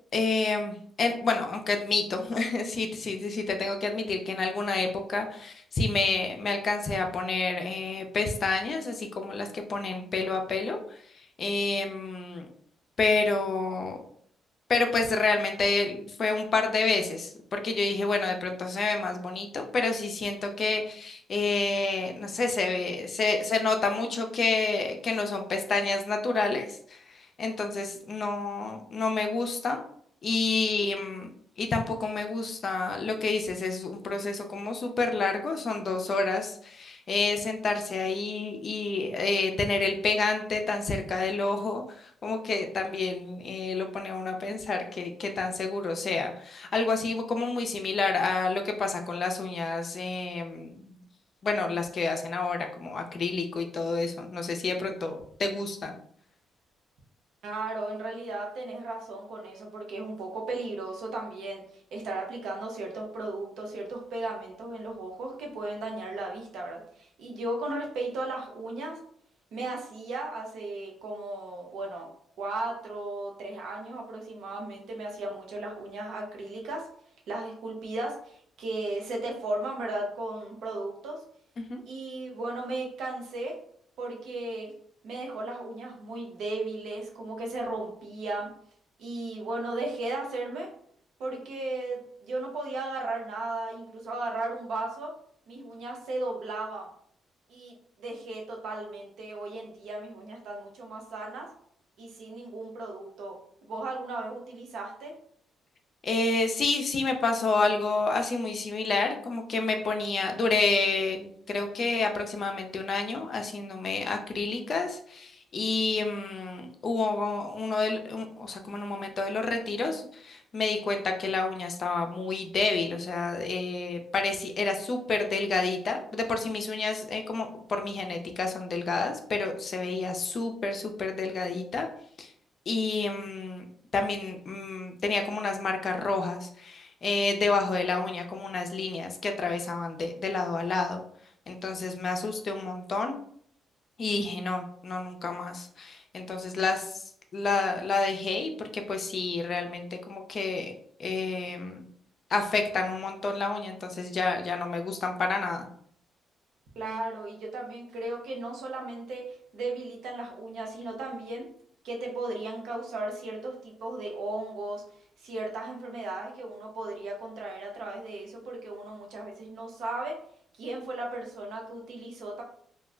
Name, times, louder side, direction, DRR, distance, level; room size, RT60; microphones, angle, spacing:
voice 1, 0.1-12.5 13.0-14.0 14.7-29.8 30.2-31.3 31.6-51.0 51.4-56.0 81.6-81.8 106.0-131.9 132.2-132.3 132.7-133.6 133.9-141.0 141.5-143.2 144.0-147.0 147.3-150.7 151.0-151.9 152.3-155.7, left 3 dB, 50° left, 5 dB, 0.4 m, -29 dB
voice 2, 57.4-61.6 61.9-69.0 69.5-72.1 72.4-76.9 77.3-81.2 81.9-83.6 84.0-84.7 85.0-88.5 89.0-90.7 91.2-95.1 95.5-96.9 97.5-101.5 102.0-105.1 156.8-161.5 161.8-164.8 165.2-170.2 170.6-172.4, right 2 dB, 75° right, 1 dB, 0.7 m, -36 dB
2.2 x 2.1 x 3.6 m, 0.63 s
cardioid pair, 90°, 0 cm